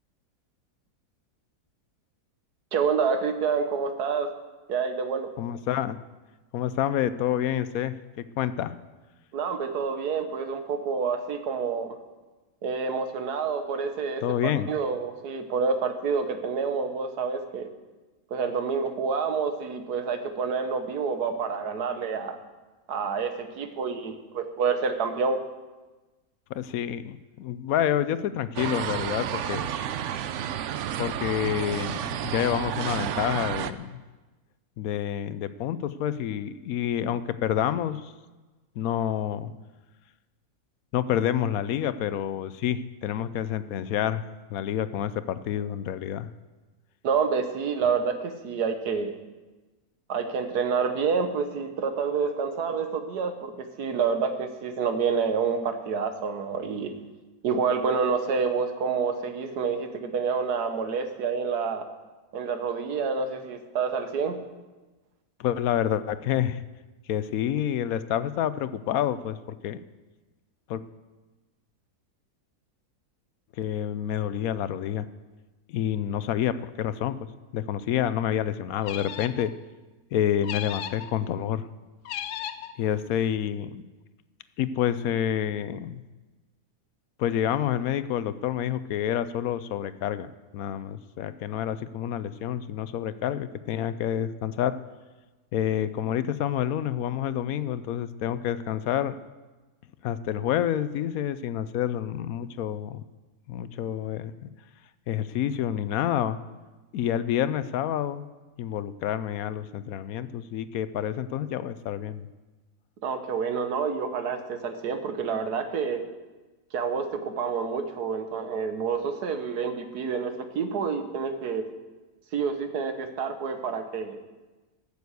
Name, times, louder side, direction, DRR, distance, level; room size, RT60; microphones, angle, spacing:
voice 1, 2.7-4.3 4.7-5.3 9.3-11.9 12.6-17.7 18.3-22.4 22.9-25.4 47.0-49.1 50.1-56.9 57.4-61.9 62.3-64.4 113.0-116.0 116.7-121.6 122.3-124.2, right 5 dB, 80° right, 8 dB, 1.6 m, -28 dB
voice 2, 5.4-6.0 6.5-8.8 14.2-14.7 26.5-29.7 31.0-34.0 34.8-38.1 38.8-39.5 40.9-44.2 44.5-46.3 65.4-66.6 67.1-69.8 70.7-70.8 73.6-75.1 75.7-77.1 77.5-79.5 80.1-81.7 82.8-83.8 84.6-86.0 87.2-94.8 95.5-99.2 100.0-103.0 103.5-104.5 105.1-106.4 106.9-108.2 108.6-112.3, left 10 dB, 70° left, 13 dB, 1.0 m, -28 dB
sound 1, 28.6-33.7, right 10 dB, 65° right, 0.8 m, -31 dB
sound 2, 78.8-79.5 80.4-81.1 82.0-82.7, left 10 dB, 90° left, 1.2 m, -35 dB
14.0 x 6.9 x 8.1 m, 1.2 s
omnidirectional pair, 1.7 m